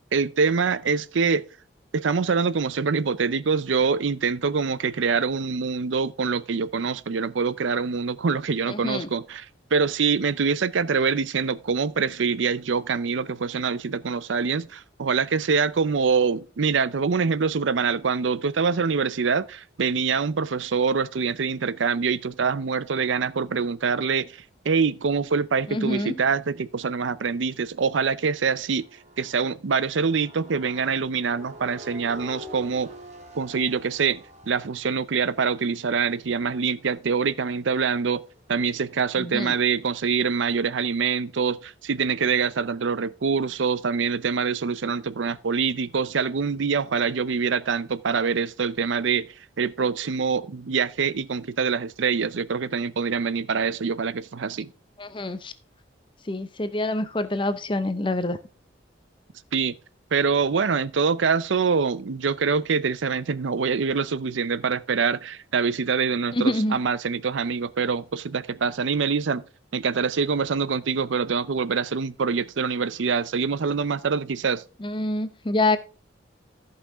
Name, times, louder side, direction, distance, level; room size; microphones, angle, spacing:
voice 1, 0.1-1.4 1.9-9.5 9.7-28.8 29.2-32.9 33.3-38.2 38.5-49.3 49.6-54.7 59.5-59.8 60.1-69.4 69.7-74.6, right 5 dB, 80° right, 0.5 m, -25 dB
voice 2, 8.7-9.1 25.7-26.2 39.2-39.5 55.0-55.5 56.3-58.4 66.3-66.8 74.8-75.8, left 2 dB, 25° left, 0.7 m, -26 dB
sound 1, 26.7-29.5 29.9-40.4, right 1 dB, 35° right, 1.5 m, -48 dB
14.5 x 5.7 x 3.6 m
head